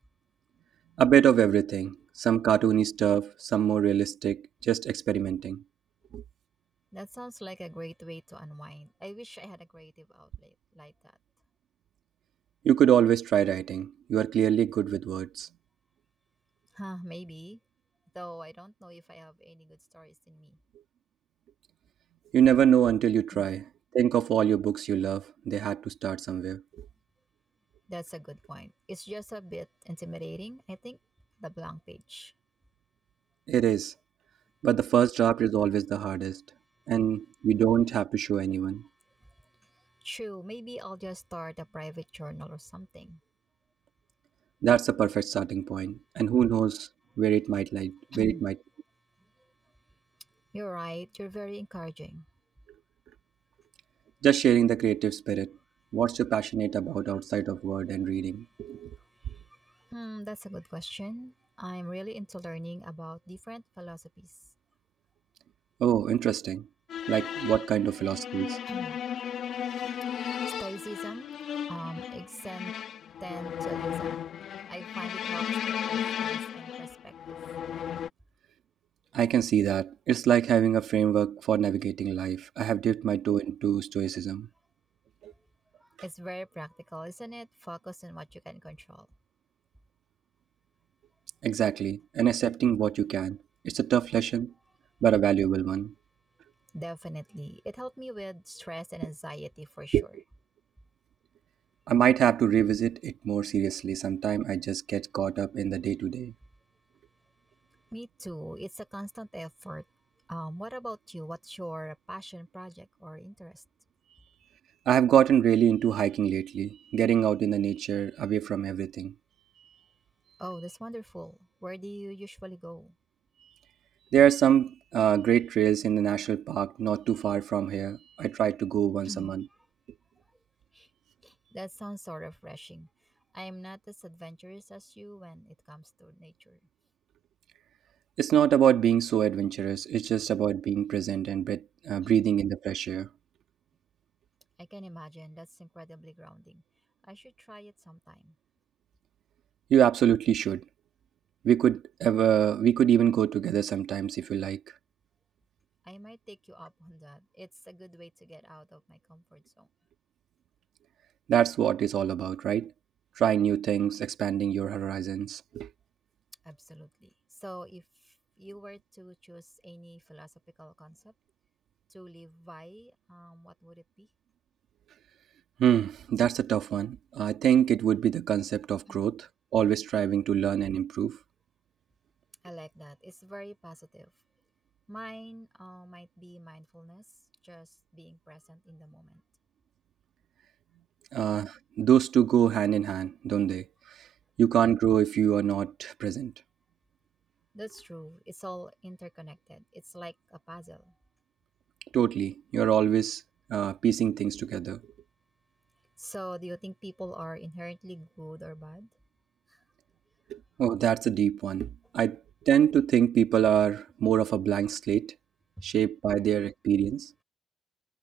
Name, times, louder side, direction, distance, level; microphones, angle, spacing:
voice 1, 1.0-5.6 6.1-6.2 12.6-15.5 22.3-23.6 23.9-26.9 33.5-33.9 34.6-36.4 36.9-38.8 44.6-46.9 47.2-48.5 54.2-55.5 55.9-59.0 65.8-66.6 67.1-68.6 79.1-84.5 85.2-85.3 91.4-93.4 93.6-94.5 95.0-95.9 99.9-100.1 101.9-106.3 114.8-119.1 124.1-129.4 138.2-143.1 149.7-150.6 151.4-154.6 161.3-162.7 163.2-165.7 175.6-179.3 179.5-181.2 191.1-194.1 194.4-196.3 201.9-203.2 203.5-204.8 210.3-215.1 215.6-217.1, right 10 dB, 85° right, 1.6 m, -25 dB
voice 2, 6.9-11.1 16.7-17.6 18.1-20.6 23.3-23.5 27.9-31.0 31.4-32.3 36.9-37.0 38.8-43.2 48.1-48.4 49.2-49.7 50.5-52.3 57.9-64.3 67.8-67.9 68.6-69.4 69.9-71.4 71.7-72.7 73.2-74.3 74.7-77.4 85.4-85.5 85.8-89.1 91.5-91.6 96.7-100.2 107.5-109.9 110.3-113.6 120.4-123.0 129.0-129.7 130.2-130.4 130.7-130.9 131.2-136.6 142.0-142.2 144.6-146.6 147.0-148.4 155.8-159.7 166.4-167.1 167.4-170.3 170.6-171.1 171.9-174.1 178.9-179.0 182.4-184.1 184.9-187.0 187.4-189.2 197.5-201.0 206.0-208.9 209.5-209.6 215.6-215.7, right 1 dB, 5° right, 5.5 m, -43 dB
sound 1, 66.9-78.1, left 9 dB, 80° left, 1.5 m, -35 dB
cardioid pair, 75°, 0 cm